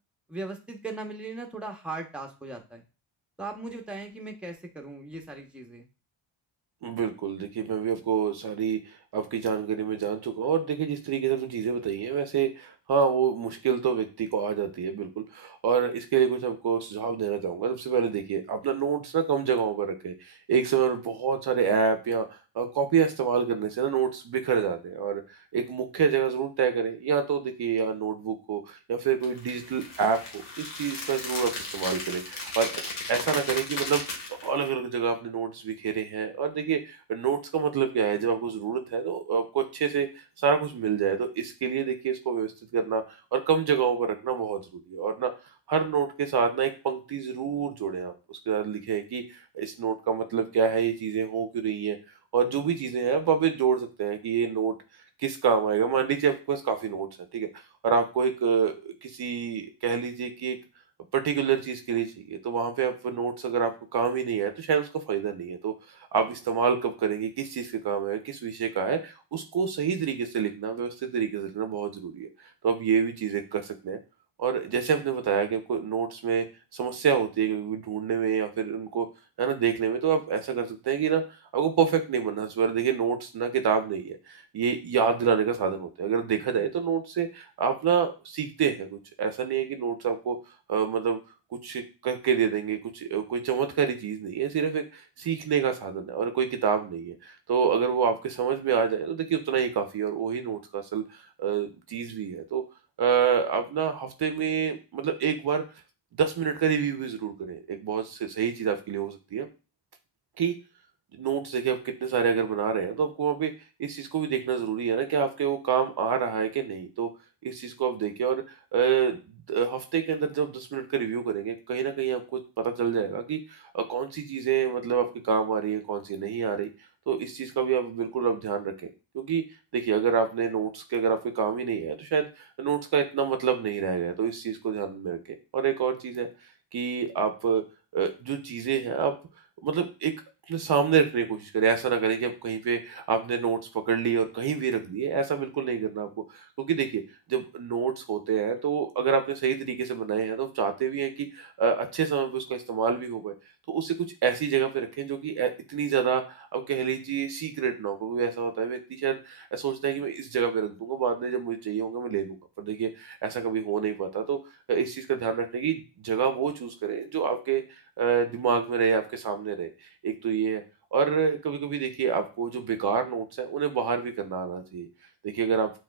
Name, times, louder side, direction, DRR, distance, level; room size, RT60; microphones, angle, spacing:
voice 1, 0.3-2.8 3.4-5.9 86.6-86.7, right 3 dB, ahead, 3 dB, 0.8 m, -38 dB
voice 2, 6.8-22.3 22.5-25.2 25.5-34.0 34.3-40.1 40.4-43.0 43.3-45.3 45.7-52.0 52.3-54.7 55.2-57.5 57.8-60.6 61.1-72.3 72.6-74.0 74.4-76.5 76.7-79.1 79.4-81.2 81.5-90.4 90.7-91.2 91.5-102.6 103.0-105.6 106.2-109.5 110.4-110.6 111.1-113.5 113.8-117.1 117.4-119.2 119.5-126.7 127.1-129.4 129.7-135.2 135.5-136.3 136.7-137.6 137.9-139.1 139.6-140.1 140.5-147.0 147.3-153.3 153.7-153.9 154.2-164.4 164.7-167.6 168.0-170.6 170.9-174.9 175.2-175.7, right 7 dB, 50° right, 7 dB, 0.6 m, -27 dB
sound 1, 29.2-34.7, left 2 dB, 85° left, 1.1 m, -36 dB
5.9 x 2.4 x 2.2 m, 0.32 s
cardioid pair, 55°, 50 cm